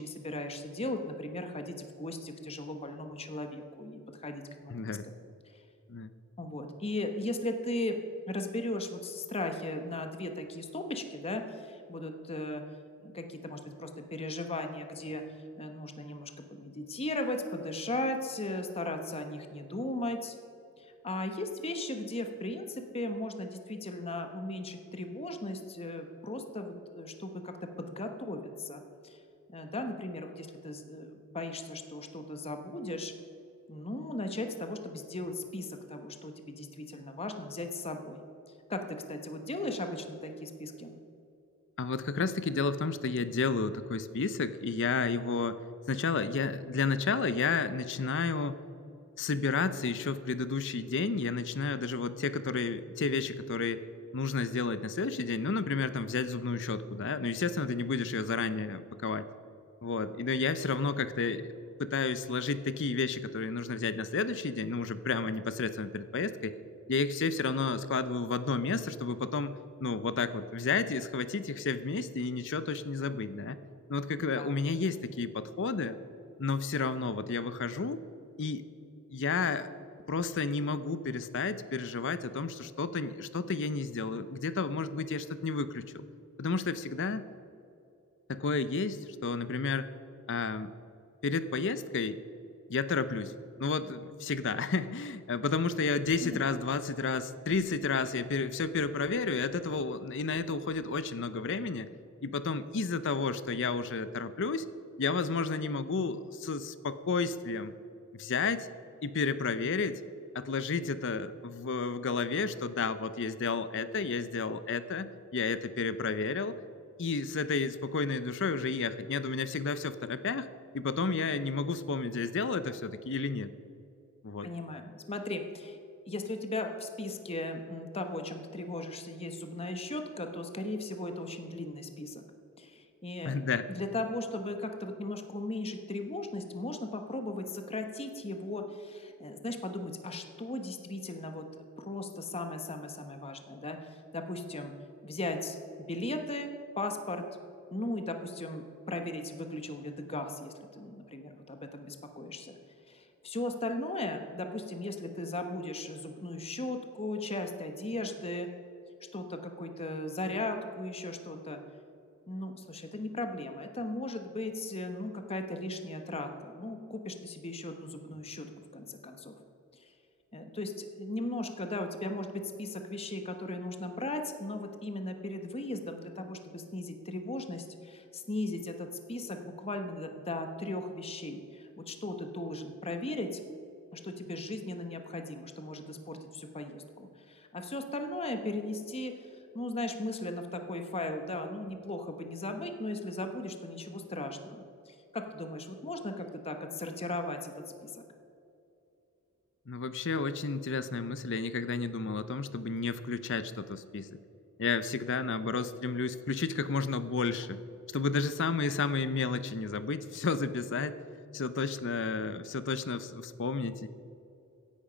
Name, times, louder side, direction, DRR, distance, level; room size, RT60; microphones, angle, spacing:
voice 1, 0.0-4.8 5.0-5.1 6.4-8.0 8.3-12.6 13.0-15.2 15.6-20.3 20.8-29.2 29.5-33.1 33.7-38.2 38.7-38.8 39.1-41.0 74.3-74.5 96.2-96.5 124.4-125.8 126.1-132.2 132.6-133.3 133.7-144.7 145.0-146.5 146.8-147.2 147.7-152.6 152.9-158.5 159.1-161.6 162.3-168.5 168.7-169.4 170.3-183.4 183.9-189.1 189.5-197.5 197.8-198.0, left 2 dB, 30° left, 7 dB, 1.0 m, -37 dB
voice 2, 4.7-5.1 5.9-6.1 41.8-45.6 45.9-48.6 49.2-53.8 54.1-59.3 59.8-61.5 61.8-66.5 66.9-73.6 73.9-76.0 76.4-78.0 78.4-78.6 79.1-79.7 80.1-86.0 86.4-87.2 88.3-89.9 90.3-90.7 91.2-92.2 92.7-93.3 93.6-101.9 102.2-104.6 105.0-107.7 108.1-108.7 109.0-110.0 110.3-116.6 117.0-120.5 120.7-123.5 124.2-124.5 133.2-133.7 199.7-204.2 204.6-207.6 207.9-211.0 211.3-213.9, left 4 dB, 60° left, 14 dB, 0.6 m, -31 dB
15.5 x 10.5 x 5.1 m, 2.7 s
head